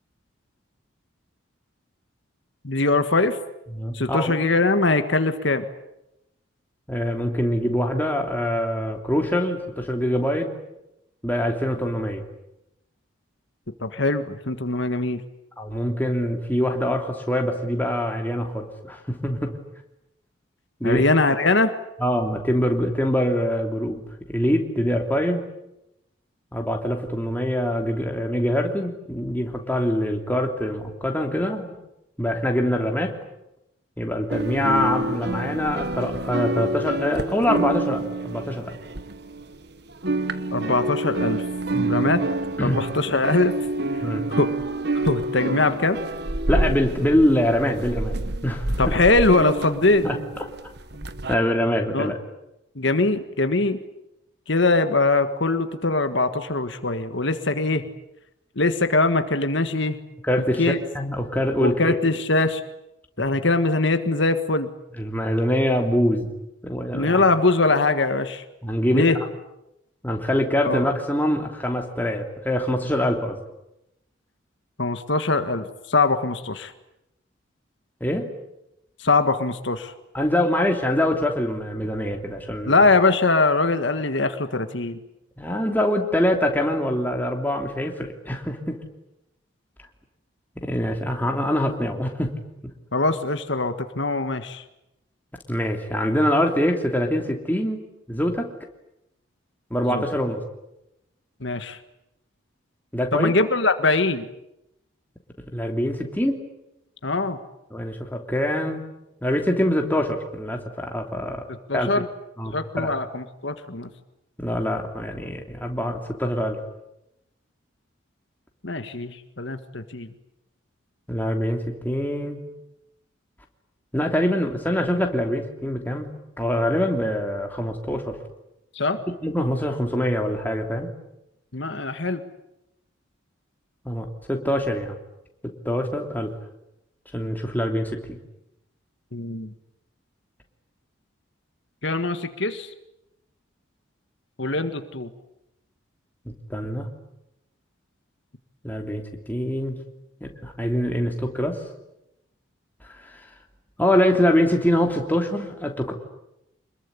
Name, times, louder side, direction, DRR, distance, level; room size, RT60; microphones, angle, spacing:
voice 1, 2.6-3.4 3.9-5.6 13.8-15.2 20.8-21.7 40.5-41.4 41.9-42.2 42.6-43.5 44.3-44.5 45.0-46.0 48.8-50.0 51.9-52.1 52.7-53.8 54.5-57.8 58.5-60.0 60.6-60.8 61.6-62.6 63.2-64.7 66.9-68.4 68.9-69.2 70.6-70.8 74.8-76.7 79.0-79.9 82.7-85.0 92.9-94.6 99.9-100.0 101.4-101.8 103.1-104.2 107.0-107.4 111.7-112.1 112.5-113.9 118.6-120.1 128.7-129.0 131.5-132.2 139.1-139.5 141.8-142.7 144.4-145.1, left 3 dB, 60° left, 9 dB, 1.7 m, -22 dB
voice 2, 3.7-4.3 6.9-10.5 11.2-12.2 15.6-19.6 20.8-21.0 22.0-24.0 24.3-25.4 26.5-31.7 32.2-33.2 34.0-38.7 41.7-42.0 42.6-42.8 44.0-44.2 46.5-48.2 48.4-48.9 50.0-50.2 51.3-52.2 60.2-62.0 63.2-63.3 65.0-66.3 66.6-67.2 68.6-69.3 70.0-73.4 78.0-78.3 80.1-82.8 85.4-88.8 90.6-92.3 95.5-97.8 98.1-98.5 99.7-100.4 102.9-103.3 105.5-106.4 107.7-108.8 109.2-111.4 111.7-111.9 112.4-112.9 114.4-116.6 121.1-122.4 123.9-126.1 126.4-128.2 129.2-130.9 133.8-135.0 135.6-136.3 137.1-138.2 146.2-146.9 148.6-149.7 150.2-151.6 153.0-153.2 153.8-155.9, equal, 10° left, 3 dB, 3.0 m, -24 dB
sound 1, 34.3-39.6 39.9-51.3, right 2 dB, 55° right, 1.4 m, -28 dB
26.5 x 21.5 x 10.0 m, 0.87 s
head